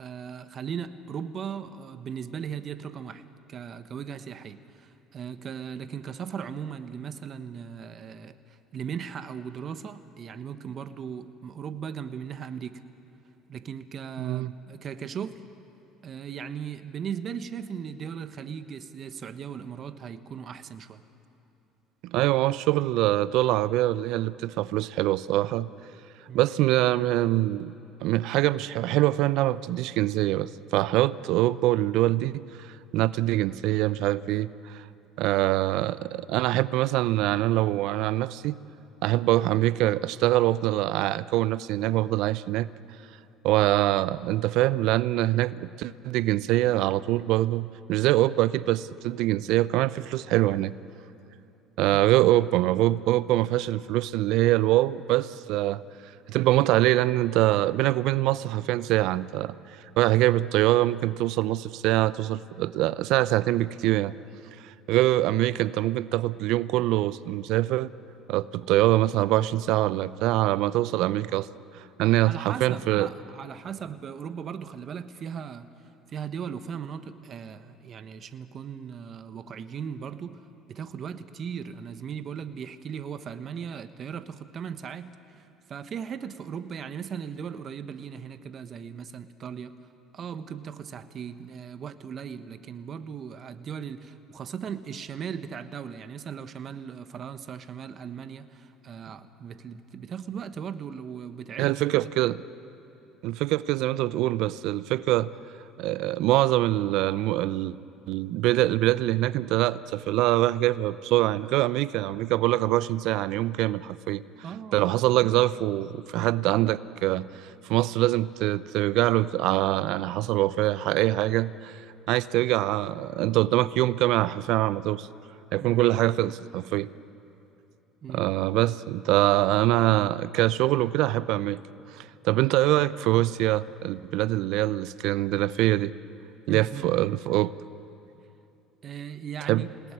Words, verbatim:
آه خلينا اوروبا آه بالنسبه لي هي ديت رقم واحد ك- كوجهه سياحيه. آه ك لكن كسفر عموما لمثلا آه لمنحه او دراسه، يعني ممكن برضو اوروبا جنب منها امريكا. لكن ك مم. ك- كشغل آه يعني بالنسبه لي شايف ان دول الخليج زي السعوديه والامارات هيكونوا احسن شويه. ايوه، هو الشغل الدول العربية اللي هي اللي بتدفع فلوس حلوة الصراحة. مم. بس م... م... م- حاجة مش حلوة فيها إنها ما بتديش جنسية، بس فحلاوة أوروبا والدول دي إنها بتدي جنسية، مش عارف إيه. آه أنا أحب مثلا، يعني أنا لو أنا عن نفسي أحب أروح أمريكا أشتغل وأفضل أكون نفسي هناك وأفضل عايش هناك. وأنت فاهم، لأن هناك بتدي جنسية على طول برضه، مش زي أوروبا أكيد، بس بتدي جنسية وكمان في فلوس حلوة هناك. آه غير أوروبا أوروبا أوروبا ما فيهاش الفلوس اللي هي الواو، بس آه هتبقى متعة ليه، لأن أنت بينك وبين مصر حرفيا ساعة. أنت رايح جاي بالطيارة ممكن توصل مصر في ساعة، توصل في ساعة ساعتين بالكتير يعني. غير أمريكا أنت ممكن تاخد اليوم كله مسافر آه، بالطيارة مثلا أربعة وعشرين ساعة ولا بتاع على ما توصل أمريكا أصلا، لأن هي على حرفيا حسب، في. لا على حسب اوروبا برضو خلي بالك فيها فيها دول وفيها مناطق آه يعني عشان نكون آه واقعيين برضو بتاخد وقت كتير. انا زميلي بيقولك بيحكي لي هو في المانيا الطياره بتاخد ثماني ساعات. ففيها حتت في اوروبا يعني مثلا الدول القريبه لينا هنا كده زي مثلا ايطاليا اه ممكن بتاخد ساعتين آه وقت قليل. لكن برضو الدول ال- وخاصه الشمال بتاع الدوله، يعني مثلا لو شمال فرنسا شمال المانيا آه بت- بت- بتاخد وقت برضو هي وبتعد. الفكرة في كده الفكرة في كده زي ما أنت بتقول، بس الفكرة آه، معظم ال- الم- ال- البلاد البلاد اللي هناك أنت لا تسافر لها رايح جاي بسرعة، يعني غير أمريكا. أمريكا بقول لك أربعة وعشرين ساعة، يعني يوم كامل حرفيا. اه أنت لو اه حصل لك ظرف وفي حد عندك آه، في مصر لازم ت- ترجع له، آه، يعني حصل وفاة ح- أي حاجة، عايز ترجع آه، أنت قدامك يوم كامل حرفيا على ما توصل، هيكون كل حاجة خلصت حرفيا. مم. آه بس أنت أنا كشغل وكده أحب أمريكا. طب انت ايه رأيك في روسيا، البلاد اللي هي الاسكندنافية دي اللي هي في, في اوروبا؟ آه، يعني تحب؟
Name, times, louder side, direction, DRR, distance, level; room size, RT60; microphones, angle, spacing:
voice 1, 0.0-12.8 13.5-15.4 16.0-21.0 26.3-26.5 45.3-45.5 72.2-75.7 76.1-89.7 90.1-102.1 114.4-114.9 125.6-125.8 128.0-128.3 136.5-136.9 138.8-139.7, right 7 dB, 50° right, 11 dB, 1.2 m, -38 dB
voice 2, 14.2-14.5 22.0-25.7 26.3-27.7 28.0-32.4 32.9-34.8 35.2-38.6 39.0-42.7 43.4-50.7 51.8-55.8 56.3-59.5 60.0-64.1 64.6-67.9 68.3-71.5 72.0-73.1 101.6-102.4 103.2-105.3 105.8-107.8 108.1-114.2 114.7-121.8 122.1-125.1 125.5-126.9 128.1-131.6 132.0-135.9 136.5-137.5 139.5-139.7, right 15 dB, 70° right, 18 dB, 0.6 m, -24 dB
28.0 x 19.0 x 10.0 m, 2.8 s
hypercardioid pair, 70°, 0 cm